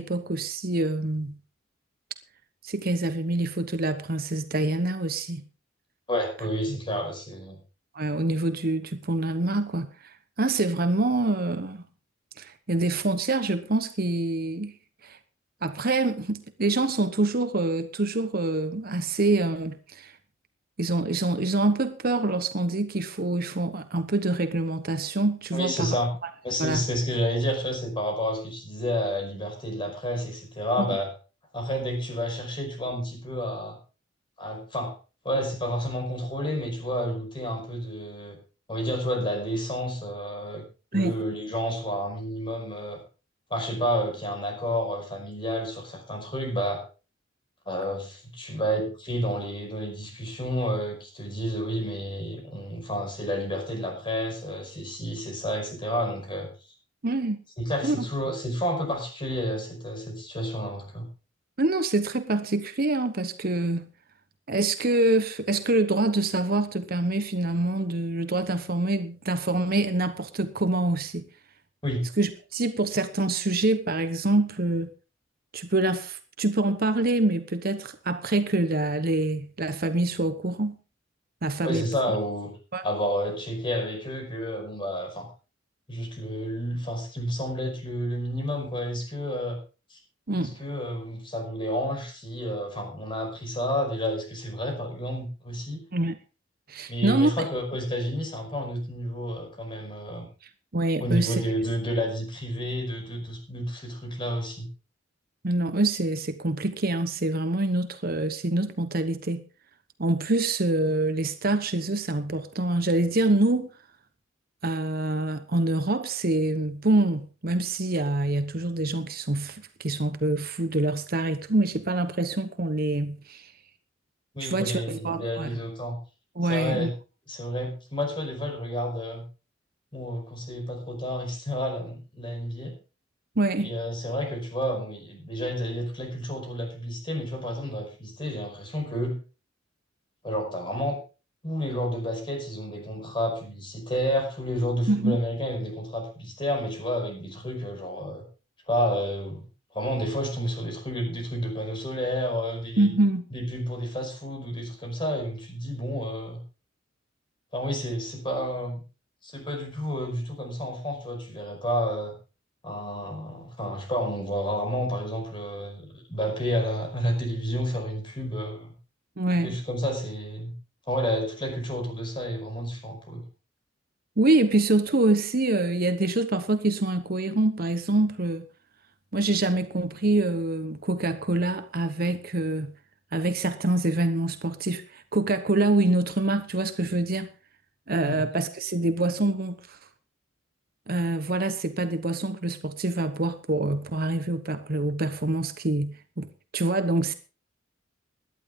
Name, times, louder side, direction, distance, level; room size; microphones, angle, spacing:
voice 1, 0.0-1.4 2.6-5.4 6.7-6.8 7.9-9.9 10.4-11.8 12.4-14.7 15.0-15.2 15.6-20.1 20.8-25.9 26.6-26.8 30.8-31.0 40.9-41.2 57.0-57.4 57.8-58.0 61.6-63.9 64.5-71.3 72.2-74.9 75.5-80.7 81.4-81.9 82.7-82.8 90.3-90.5 95.9-96.2 96.7-97.5 100.7-101.4 105.4-109.5 110.0-113.7 114.6-123.5 124.4-125.5 126.4-126.9 133.4-133.7 144.9-145.2 152.8-153.2 169.2-169.6 174.2-178.5 179.1-182.7 183.1-187.3 187.9-189.8 190.9-196.3 196.5-197.1, right 2 dB, 50° right, 1.1 m, -25 dB
voice 2, 6.1-7.6 25.5-26.1 26.4-31.1 31.5-33.8 34.4-34.9 35.2-38.4 38.7-40.7 40.9-43.0 43.5-46.8 47.7-56.5 57.6-61.1 71.8-72.1 81.6-82.5 82.8-85.3 85.9-89.6 89.9-90.0 90.3-95.8 96.9-100.3 101.0-104.7 124.3-126.0 126.5-126.9 127.3-129.2 129.9-132.8 133.6-139.2 140.2-141.0 141.4-148.2 148.7-149.5 149.7-152.9 153.3-156.4 157.5-158.8 159.2-162.1 162.6-168.8 169.4-170.5 170.9-173.2 188.1-188.2, equal, 25° left, 5.3 m, -30 dB
17.5 x 11.5 x 3.7 m
head